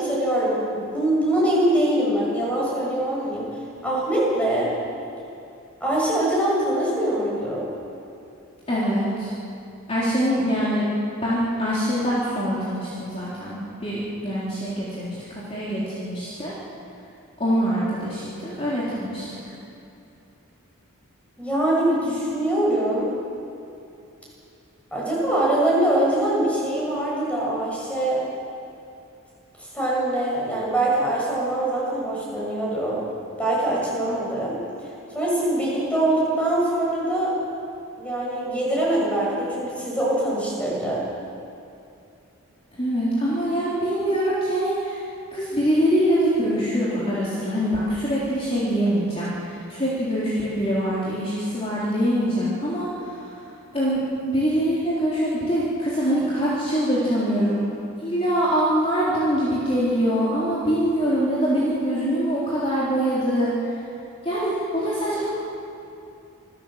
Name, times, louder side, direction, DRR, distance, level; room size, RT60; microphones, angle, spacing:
voice 1, 0.0-3.5 3.8-4.7 5.8-7.7 21.4-23.1 24.9-28.2 29.7-33.0 33.4-34.6 35.1-37.3 38.0-41.0, right 1 dB, 5° left, -5 dB, 7.0 m, -23 dB
voice 2, 8.7-9.3 9.9-10.9 11.2-16.5 17.4-19.2 42.8-45.0 45.3-52.9 53.7-57.7 58.0-63.5 64.2-65.3, equal, 25° left, -8 dB, 3.8 m, -24 dB
27.0 x 13.0 x 7.7 m, 2.7 s
head